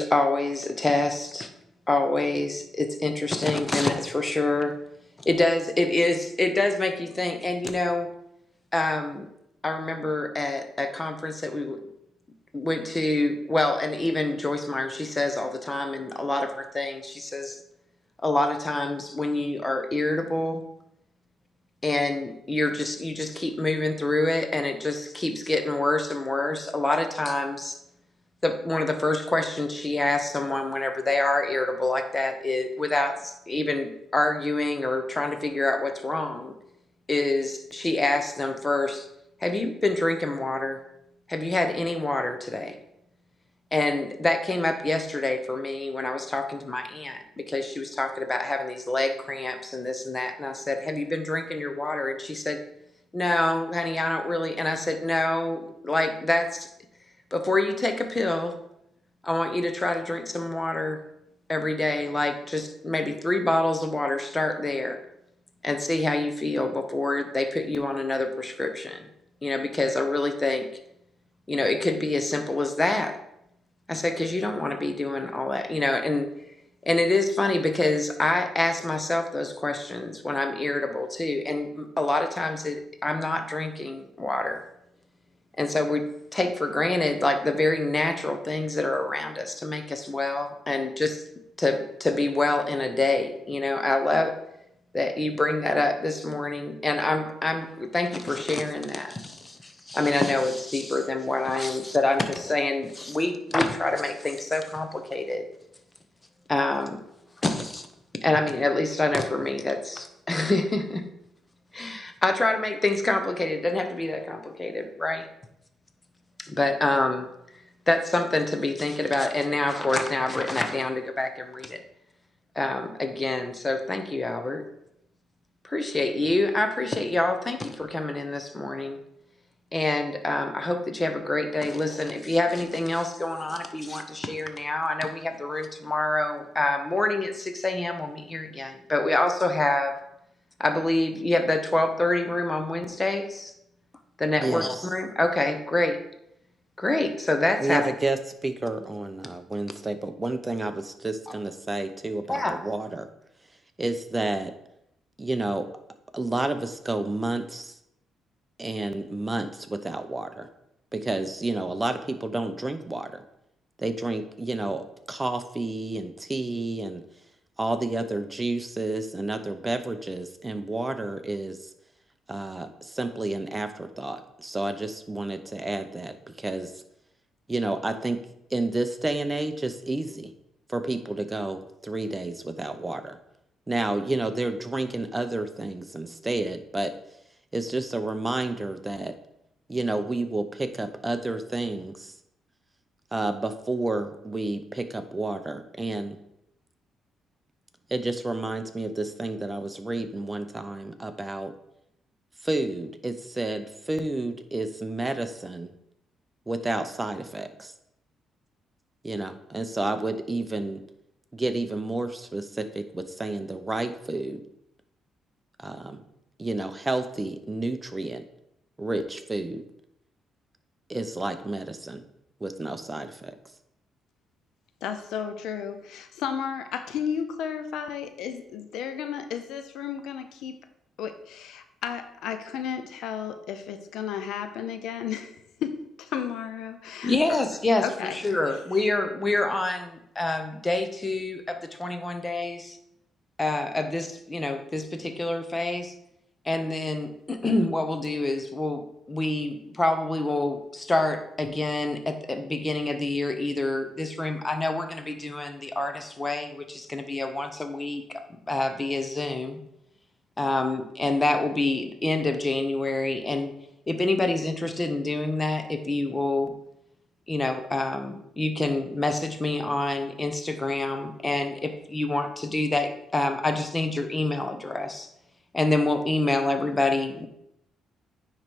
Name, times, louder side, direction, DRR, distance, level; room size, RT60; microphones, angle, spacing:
voice 1, 0.0-1.5 1.9-4.8 5.2-8.1 8.7-9.3 9.6-11.8 12.5-17.6 18.2-20.6 21.8-27.8 28.4-36.5 37.1-39.1 39.4-40.8 41.3-42.8 43.7-52.6 53.1-56.7 57.3-58.6 59.2-61.0 61.5-65.0 65.6-69.1 69.4-70.7 71.5-73.2 73.9-76.3 76.8-84.6 85.6-91.2 91.6-94.4 94.9-105.4 106.5-107.0 107.4-107.9 108.2-111.0 111.7-115.3 116.4-117.3 117.9-121.8 122.6-124.6 125.6-129.0 129.7-140.0 140.6-143.5 144.2-146.0 146.8-147.9 152.3-152.6 237.0-242.8 243.4-245.9 246.4-248.8 249.1-258.2 258.5-259.6 260.4-263.5 263.9-266.5 267.3-275.1 275.5-277.3, left 2 dB, 20° left, 7 dB, 0.9 m, -26 dB
voice 2, 144.4-144.9 147.6-153.1 153.8-154.5 155.2-155.7 156.1-157.7 158.6-160.5 160.9-163.2 163.8-167.0 167.6-171.7 172.3-176.8 177.5-178.2 178.5-180.3 180.7-183.2 183.7-186.9 187.5-189.1 189.7-192.1 193.1-196.2 197.9-201.5 202.4-205.7 206.5-207.7 209.0-210.8 211.3-214.4 215.6-216.0 216.4-218.2 218.8-219.6 220.9-222.0 222.4-223.3, right 2 dB, 20° right, 9 dB, 0.7 m, -30 dB
voice 3, 224.8-230.5 231.0-237.4 237.8-238.6, left 8 dB, 85° left, 9 dB, 0.6 m, -33 dB
9.6 x 3.2 x 4.6 m, 0.80 s
cardioid pair, 90°, 0 cm